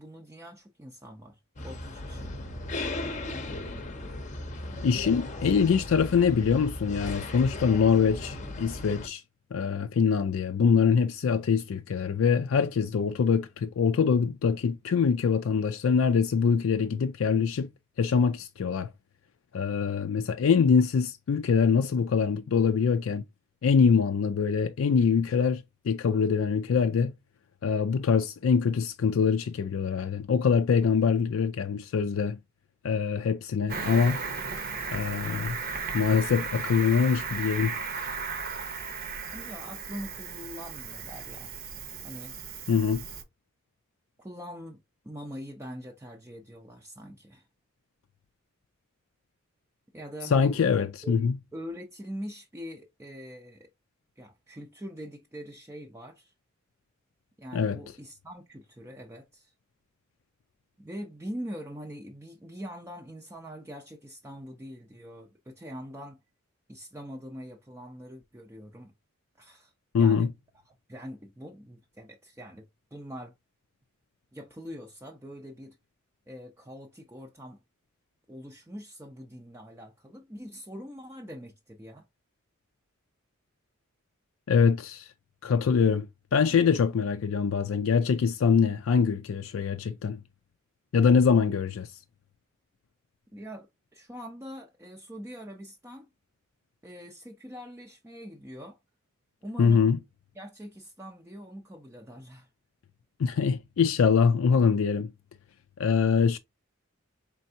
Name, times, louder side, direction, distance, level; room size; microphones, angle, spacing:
voice 1, 0.0-2.3 5.1-5.4 39.3-41.5 42.0-42.4 44.2-47.5 49.9-51.2 51.5-53.7 54.2-56.3 57.4-59.5 60.8-66.2 66.7-68.9 69.4-70.3 70.7-73.3 74.3-75.8 76.3-77.6 78.3-82.1 93.3-96.1 96.8-98.8 99.4-99.9 100.4-102.5, equal, 10° right, 0.5 m, -43 dB
sound 1, 1.6-9.1, left 2 dB, 35° left, 0.7 m, -37 dB
voice 2, 4.8-9.2 9.5-17.7 18.0-18.9 19.5-23.2 23.6-27.1 27.6-32.4 32.8-34.2 34.9-35.6 35.9-37.7 42.7-43.0 50.3-51.3 57.5-57.8 69.9-70.3 84.5-85.1 85.4-86.1 86.3-90.2 90.9-91.9 99.6-100.0 103.2-105.1 105.8-106.4, left 6 dB, 70° left, 0.4 m, -24 dB
Cricket, 33.7-43.2, right 5 dB, 45° right, 0.8 m, -36 dB
4.4 x 3.4 x 2.7 m
head